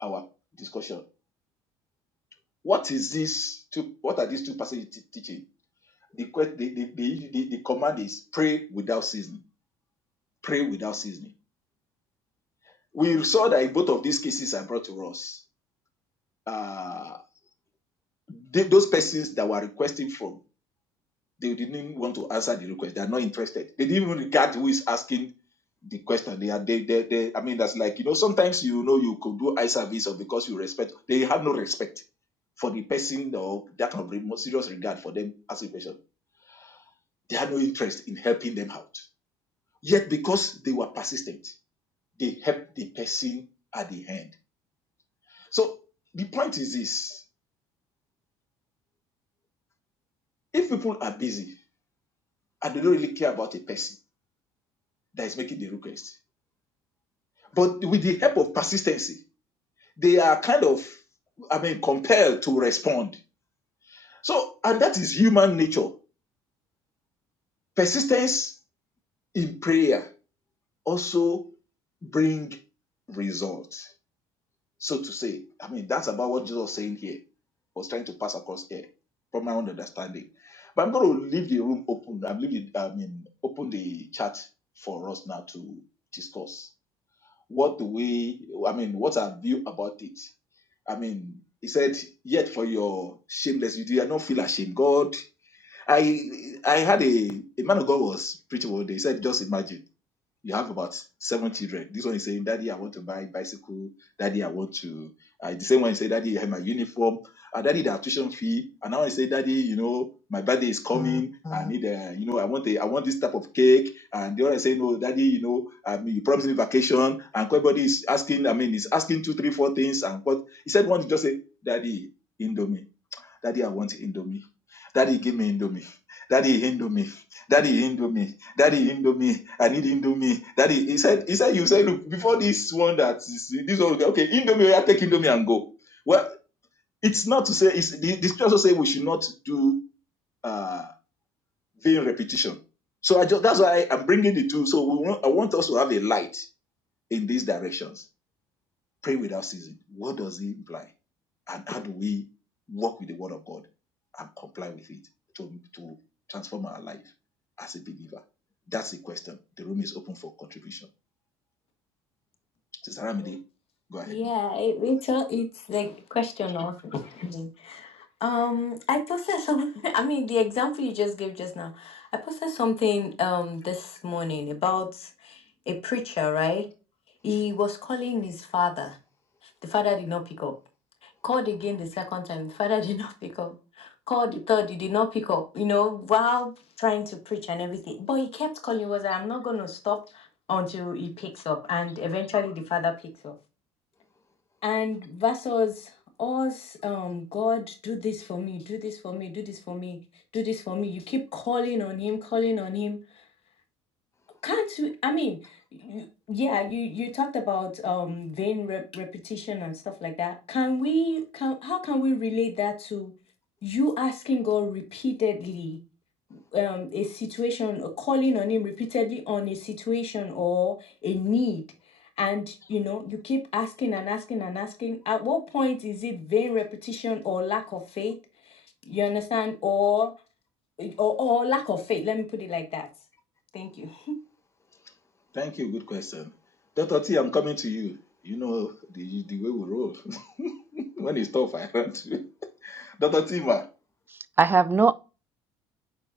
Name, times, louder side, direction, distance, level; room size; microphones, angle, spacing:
voice 1, 0.6-1.0 2.6-5.4 6.2-9.4 10.4-11.3 12.9-15.4 16.5-17.2 18.3-20.4 21.4-25.3 25.9-31.9 32.6-36.0 36.5-36.8 37.3-39.1 39.8-41.5 42.2-43.4 43.7-44.3 45.3-45.8 46.1-47.2 50.5-51.5 52.6-54.0 55.2-56.2 57.5-59.2 60.0-61.0 61.4-63.2 63.9-65.9 67.8-68.5 69.3-70.1 70.9-71.5 72.0-72.6 73.1-73.9 74.8-77.2 77.8-78.9 79.3-84.5 84.8-85.8 86.1-86.7 87.5-90.3 90.9-95.2 95.6-99.8 100.4-103.9 104.2-105.1 105.4-122.1 122.4-122.8 123.1-124.4 124.7-135.7 135.9-136.4 137.0-139.8 140.4-140.9 141.8-142.6 143.0-146.5 147.1-148.1 149.0-150.9 151.5-152.3 152.7-153.6 154.1-155.0 155.3-156.0 156.3-157.0 157.6-158.2 158.7-160.8 162.8-163.4 163.9-164.2 235.3-236.3 236.8-238.0 238.2-243.7, left 3 dB, 20° left, 1.1 m, -26 dB
voice 2, 164.1-176.7 177.2-179.0 179.4-180.5 181.0-186.5 186.8-193.3 194.6-195.9 196.2-200.0 200.3-203.2 204.4-213.1 213.6-215.8 216.3-221.6 222.2-228.1 228.5-228.6 228.9-230.1 230.8-232.9 233.5-234.2, left 5 dB, 50° left, 1.5 m, -28 dB
voice 3, 244.1-244.9, right 4 dB, 15° right, 0.4 m, -20 dB
9.0 x 5.2 x 2.6 m
supercardioid pair, 80°, 13 cm